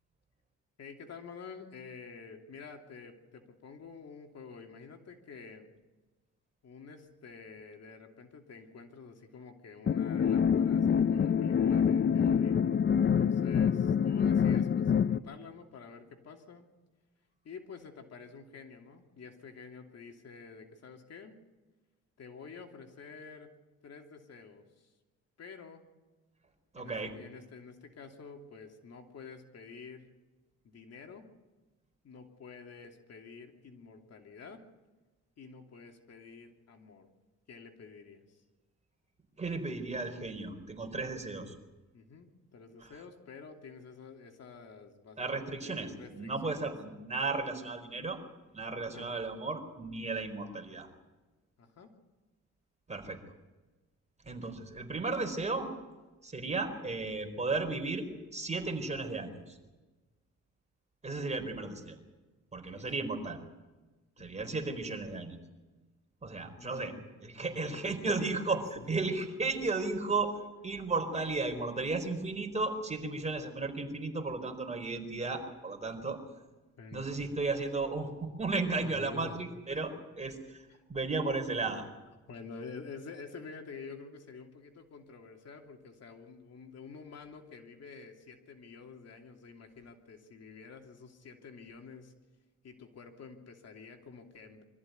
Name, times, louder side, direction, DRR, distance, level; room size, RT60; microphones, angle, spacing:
voice 1, 0.8-5.7 6.6-12.8 13.1-16.7 17.4-21.4 22.2-23.5 23.8-24.9 25.4-25.8 26.8-30.1 30.6-31.3 32.0-34.6 35.4-37.1 37.5-38.4 41.9-46.7 48.9-49.1 51.6-51.9 61.1-61.4 62.7-63.1 64.2-64.9 66.6-67.1 67.7-68.0 68.5-68.9 76.8-77.3 78.8-79.4 79.7-79.8 80.7-80.8 81.4-81.6 82.3-92.1 92.6-94.6, left 5 dB, 55° left, 3 dB, 2.9 m, -49 dB
sound 1, 9.9-15.2, left 7 dB, 35° left, 0.7 m, -26 dB
voice 2, 26.7-27.1 39.4-41.5 45.2-48.2 48.5-50.9 52.9-53.2 54.3-55.7 56.2-58.1 58.3-59.6 61.0-62.0 62.5-63.4 64.2-65.4 66.2-66.9 67.2-70.3 70.6-76.2 76.9-80.6 80.9-81.8, right 3 dB, 25° right, 5 dB, 4.5 m, -34 dB
24.5 x 14.5 x 9.4 m, 1.2 s
cardioid pair, 90°, 30 cm